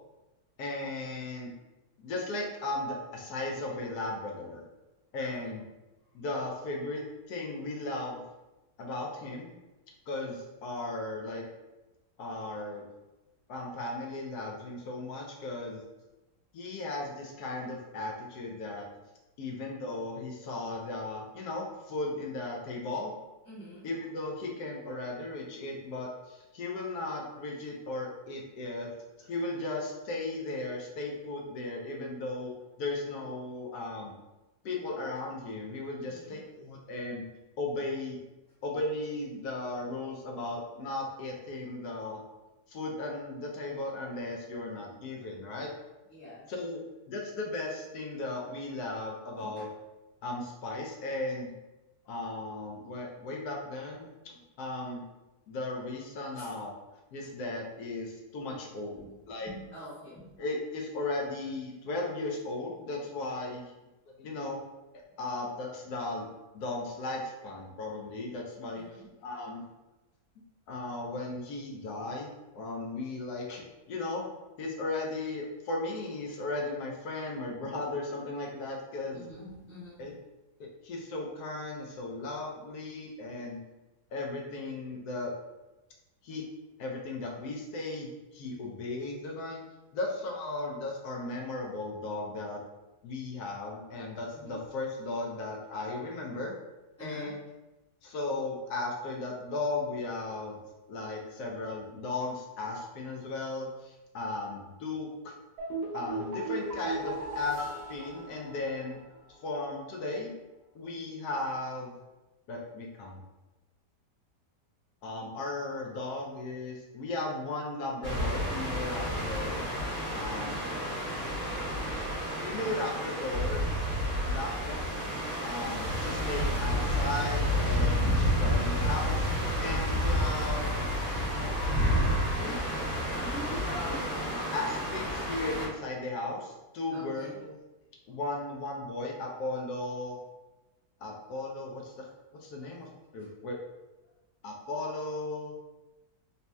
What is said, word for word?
and just like um the size of a Labrador. And the favorite thing we love about him, because our like our um, family loves him so much, because he has this kind of attitude that even though he saw the you know food in the table, Mm-hmm. even though he can already reach it, but he will not reach it or eat it. He will just stay there, stay put there, even though there's no um, people around him. He will just stay put and obey obey the rules about not eating the food on the table unless you're not given, right? Yes. So that's the best thing that we love about um spice. And um way, way back then, um the reason of his death is too much old. Like Oh, okay. it is already twelve years old. That's why you know uh that's the dog's lifespan probably. That's why Mm-hmm. um uh when he died, um we like you know he's already, for me, he's already my friend, my brother, something like that, because Mm-hmm. Mm-hmm. it, it, he's so kind, he's so lovely, and everything that he everything that we say he obeys, and I that's our that's our memorable dog that we have, and that's the Mm-hmm. first dog that I remember. Uh-huh. And so after that dog, we have like several dogs, Aspen as well, um, Duke, um, different kind of Aspen, and then from today we have, let me count. Um, our dog is we have one Labrador, female Labrador, um, female Labrador. That one, um, she's staying outside and she's going out. And we have three three um aspens here inside the house. Two girls, Okay. one one boy. Apollo, Apollo. What's the what's the name of the wait, Apollo?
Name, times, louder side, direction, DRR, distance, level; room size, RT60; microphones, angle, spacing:
voice 1, 0.6-1.5 2.0-4.6 5.1-5.6 6.1-8.2 8.8-9.5 10.1-11.4 12.2-12.8 13.5-15.8 16.5-18.8 19.4-23.1 23.8-28.9 29.2-32.5 32.8-34.1 34.6-37.3 37.6-38.2 38.6-42.2 42.7-45.7 46.5-46.8 47.1-49.7 50.2-51.5 52.1-55.0 55.5-56.7 57.1-59.5 60.4-63.7 64.2-64.6 64.9-66.3 66.5-68.8 69.2-69.6 70.7-72.3 72.5-73.6 73.9-74.3 74.6-79.2 80.0-80.1 80.6-83.6 84.1-85.3 86.2-86.4 86.8-89.6 89.9-92.6 93.0-96.5 97.0-97.4 98.0-100.6 100.9-105.4 105.9-109.0 109.4-110.3 110.7-111.9 112.5-113.2 115.0-119.6 120.1-120.6 122.4-123.6 124.2-125.0 125.4-129.3 129.6-130.8 131.3-132.6 133.5-137.6 138.1-140.2 141.0-142.1 142.4-143.6 144.4-145.6, left 2 dB, 75° left, -1 dB, 1.1 m, -36 dB
voice 2, 5.2-5.5 23.4-23.9 36.0-36.4 46.1-46.5 49.4-49.7 56.3-56.6 59.0-59.1 59.4-60.3 68.7-69.1 79.1-80.0 94.3-94.6 97.0-97.3 120.2-120.7 124.4-124.8 133.2-133.5 133.9-134.1 136.9-137.4, equal, 5° left, -12 dB, 1.3 m, -47 dB
sound 1, 105.6-109.0 109.3-109.4, right 2 dB, 90° right, 1.6 m, -37 dB
sound 2, 118.0-135.7, equal, 50° right, 1.5 m, -30 dB
4.1 x 2.7 x 2.2 m, 1.1 s
omnidirectional pair, 1.8 m